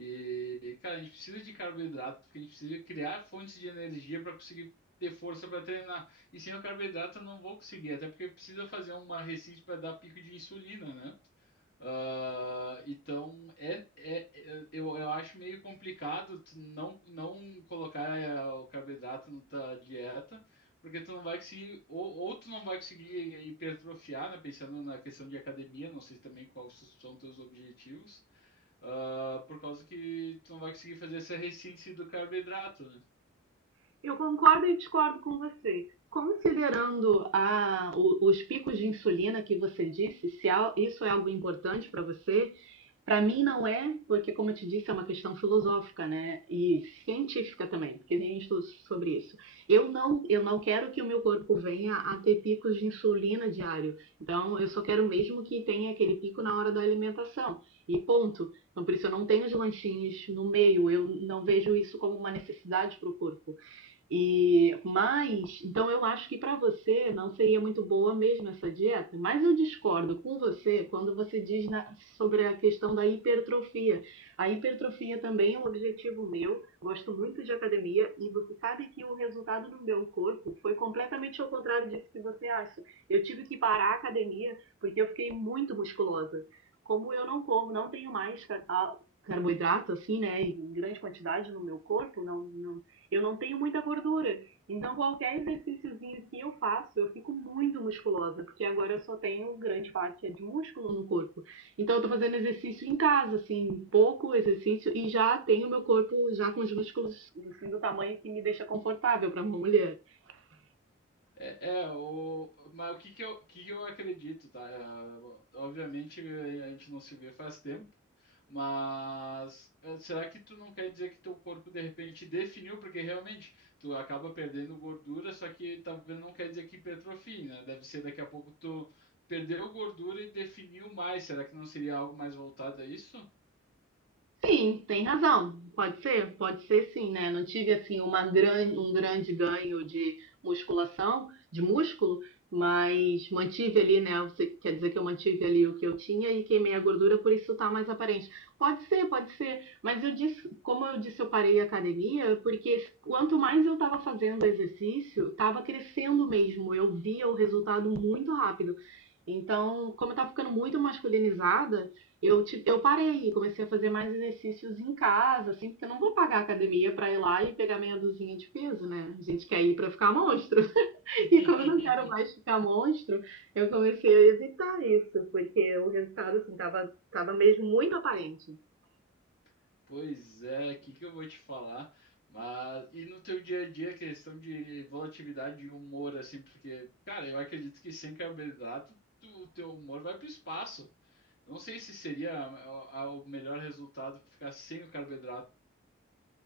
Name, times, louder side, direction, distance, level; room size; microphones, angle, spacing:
voice 1, 0.0-4.7 5.0-11.1 11.8-28.5 28.8-33.0 111.4-117.9 118.2-133.2 171.4-172.1 179.9-195.4, right 2 dB, 55° left, 1.5 m, -40 dB
voice 2, 34.0-35.9 36.1-42.8 43.1-54.0 54.3-57.6 57.9-82.7 83.1-86.4 86.9-89.0 89.3-92.8 93.1-110.0 134.4-140.2 140.4-142.2 142.5-159.0 159.3-161.9 162.2-178.6, right 4 dB, 80° right, 0.5 m, -29 dB
3.8 x 2.8 x 2.3 m
head